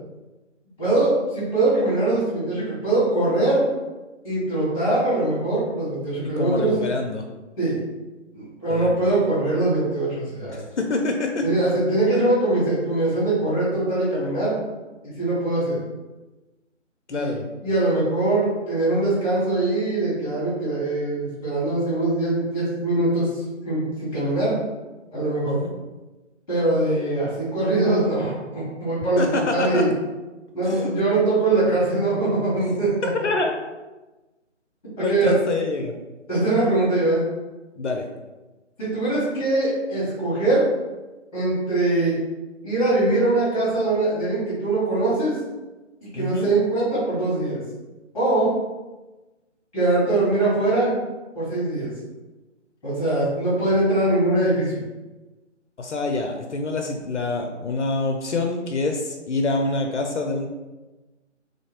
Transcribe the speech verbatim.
Puedo, sí puedo caminar a los treinta y ocho, puedo correr y trotar a lo mejor los veintiocho kilómetros. Como recuperando. Sí, pero no puedo correr los veintiocho, o sea, o sea tiene que ser una combinación de correr, trotar y caminar, y sí lo puedo hacer. Claro. Y a lo mejor tener un descanso ahí, de quedarme eh, esperando así unos diez minutos sin, sin caminar, a lo mejor. Pero de así corridos, no, voy para el hospital y... No, yo no toco en la cárcel, no. Oye, te hago una pregunta yo. Dale. Si tuvieras que escoger entre ir a vivir en una casa de alguien que tú no conoces y que uh-huh. no se den cuenta por dos días, o quedarte a dormir afuera por seis días, o sea, no poder entrar a ningún edificio. O sea, ya, tengo la, la, una opción que es ir a una casa de un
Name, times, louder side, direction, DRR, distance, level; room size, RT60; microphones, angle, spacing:
voice 1, 0.8-3.7 4.2-6.7 7.6-7.8 8.3-10.6 11.4-14.5 15.0-15.8 17.1-17.3 17.6-23.3 23.6-24.6 25.1-25.6 26.5-29.2 29.5-29.9 30.5-33.1 35.0-35.3 36.3-37.2 38.8-40.7 41.3-42.2 42.6-45.4 46.1-47.6 48.1-48.5 49.7-50.9 51.3-51.9 52.8-54.8, right 2 dB, 5° left, -9 dB, 1.0 m, -22 dB
voice 2, 6.2-7.2 8.7-9.1 10.5-11.5 17.1-17.5 25.5-25.7 29.2-29.8 30.7-30.9 33.0-33.5 35.0-35.9 37.8-38.1 46.1-46.5 55.8-60.5, left 3 dB, 65° left, 3 dB, 0.5 m, -26 dB
3.2 x 2.7 x 2.9 m, 1.1 s
figure-of-eight pair, 150°, 37 cm